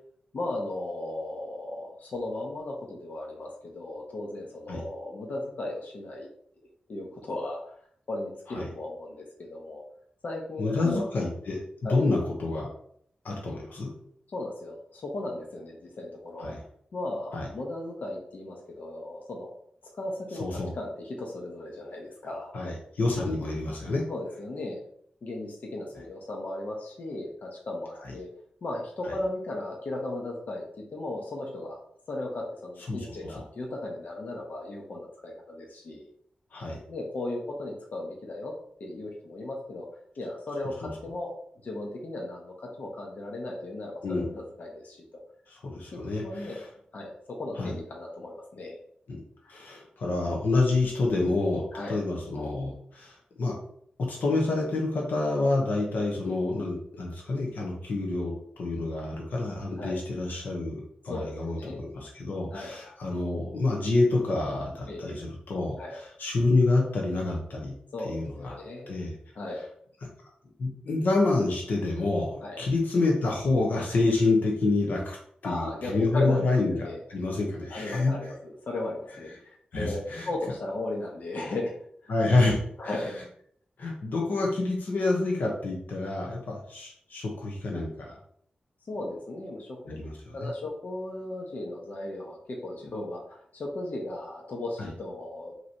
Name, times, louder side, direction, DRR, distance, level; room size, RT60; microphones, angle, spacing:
voice 1, 0.3-6.3 6.9-7.6 8.1-9.8 10.2-11.0 11.8-12.0 14.3-16.5 16.9-19.5 19.9-22.5 24.1-24.8 25.2-28.3 28.6-30.7 30.9-31.8 32.1-36.0 36.9-38.5 38.8-39.9 40.2-41.3 41.6-45.0 45.9-46.6 46.9-48.8 51.7-52.0 59.8-60.0 61.1-61.8 62.5-62.8 64.9-65.2 65.8-66.0 67.9-68.9 69.3-69.6 72.4-72.6 75.4-77.0 77.7-81.7 82.0-82.1 82.8-83.1 88.9-89.8 90.3-95.5, left 2 dB, 65° left, -1 dB, 1.0 m, -36 dB
voice 2, 10.6-11.6 11.9-12.7 13.2-13.9 16.4-16.6 17.3-17.5 20.4-20.7 22.5-24.0 28.0-28.1 29.0-29.1 32.9-33.3 36.5-36.8 40.8-40.9 44.0-44.3 45.6-46.7 47.6-47.7 49.1-49.2 49.5-51.6 51.9-53.6 54.0-67.7 68.0-68.6 68.9-69.1 70.0-70.1 70.6-75.2 75.4-78.2 79.7-80.3 82.1-82.6 83.8-88.2 89.9-90.1 90.4-90.5 94.8-94.9, left 2 dB, 80° left, -1 dB, 0.9 m, -28 dB
5.5 x 3.0 x 2.9 m, 0.65 s
wide cardioid pair, 175°, 3 cm